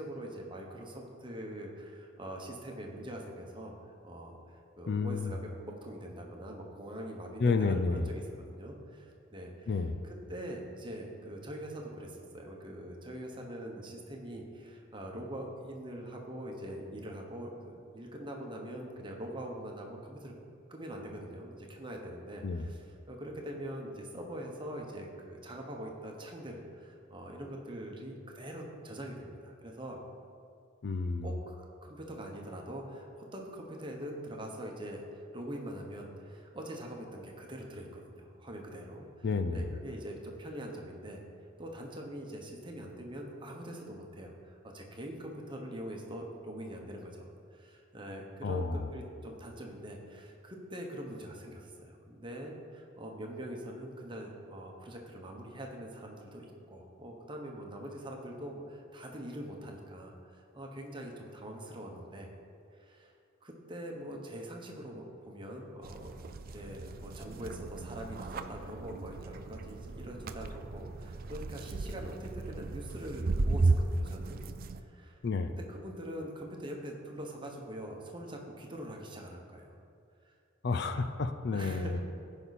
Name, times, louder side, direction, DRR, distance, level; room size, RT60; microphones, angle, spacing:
voice 1, 0.0-3.8 4.0-20.3 20.7-30.0 31.2-31.5 31.8-41.2 41.6-62.3 62.7-63.1 63.4-66.2 66.5-74.4 74.7-75.2 75.5-79.7 80.2-80.3 81.5-82.0, right 1 dB, 25° right, 1 dB, 1.1 m, -43 dB
voice 2, 4.9-5.3 7.4-8.1 9.7-9.9 22.4-22.7 30.8-31.3 39.2-39.7 48.4-48.8 75.2-75.5 80.6-82.0, left 4 dB, 55° left, 9 dB, 0.5 m, -30 dB
sound 1, 65.8-74.8, right 3 dB, 45° right, 0.4 m, -34 dB
15.0 x 5.4 x 4.2 m, 2.5 s
head